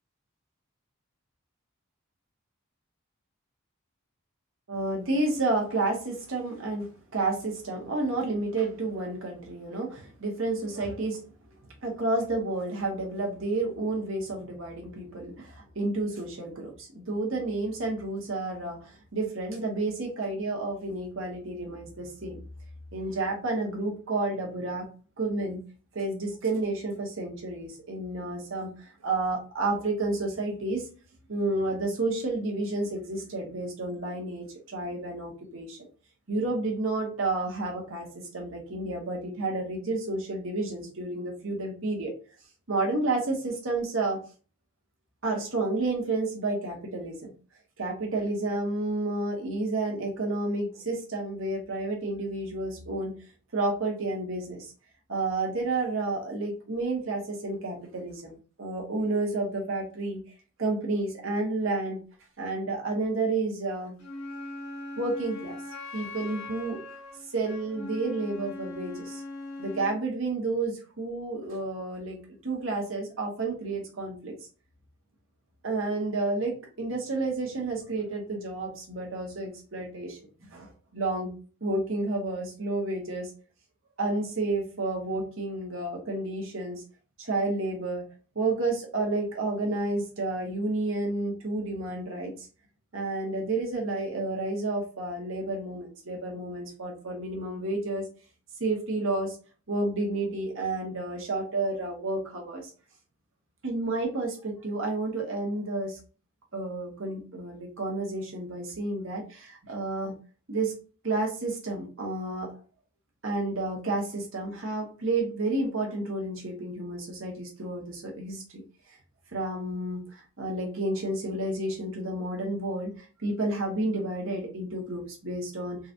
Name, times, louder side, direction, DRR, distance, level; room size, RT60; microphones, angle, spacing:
voice 1, 4.7-6.9 7.1-11.2 11.8-22.4 22.9-24.9 25.2-25.6 25.9-30.8 31.3-35.8 36.3-38.1 38.3-42.1 42.7-44.2 45.2-47.3 47.8-53.2 53.5-54.7 55.1-58.3 58.6-60.2 60.6-62.0 62.4-63.9 65.0-65.6 65.9-66.8 67.3-69.2 69.6-72.2 72.4-74.3 75.6-81.3 81.6-83.3 84.0-86.8 87.2-88.0 88.3-92.3 92.9-98.0 98.6-99.4 99.7-102.6 103.6-106.0 106.5-110.2 110.5-110.7 111.0-112.5 113.2-118.6 119.3-125.8, right 2 dB, 60° right, 0 dB, 1.1 m, -30 dB
Wind instrument woodwind instrument, 64.0-70.0, left 2 dB, 50° left, 1.2 m, -40 dB
3.8 x 2.4 x 2.7 m, 0.36 s
head